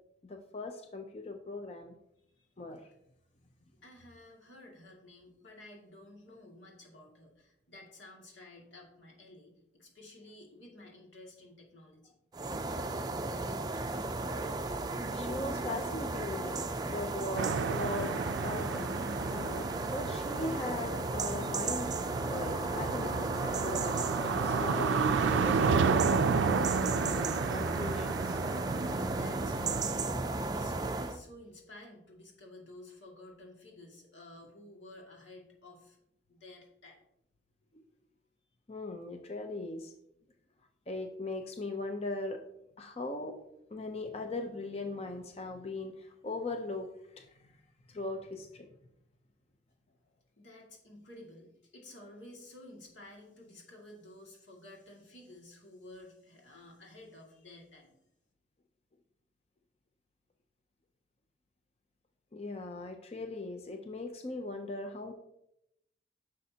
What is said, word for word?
The first computer programmer. I have heard her name, but I don't know much about her. That sounds right up my alley, especially with my interest in technology. She was fascinating uh, because she had a mind for mathematics and That's amazing. It's always so inspiring to discover those forgotten figures uh, who were ahead of their time. Hmm, it really is. It makes me wonder how many other brilliant minds have been overlooked throughout history. That's incredible. It's always so inspiring to discover those forgotten figures who were uh, ahead of their time. Yeah, it really is. It makes me wonder how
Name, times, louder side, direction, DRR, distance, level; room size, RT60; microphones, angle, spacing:
voice 1, 0.2-1.9 2.6-2.9 15.1-21.9 22.3-25.0 25.3-28.4 38.7-39.9 40.9-42.4 42.8-43.4 43.7-47.3 47.9-48.7 62.3-65.1, left 2 dB, 35° left, 5 dB, 0.6 m, -39 dB
voice 2, 3.8-12.1 29.1-30.3 30.5-36.0 36.3-37.0 50.0-57.9, left 1 dB, 90° left, -1 dB, 2.2 m, -53 dB
sound 1, 12.3-31.2, right 2 dB, 20° right, 0.4 m, -34 dB
sound 2, 17.4-29.8, right 5 dB, 85° right, 0.4 m, -32 dB
10.0 x 6.4 x 2.8 m, 0.81 s
head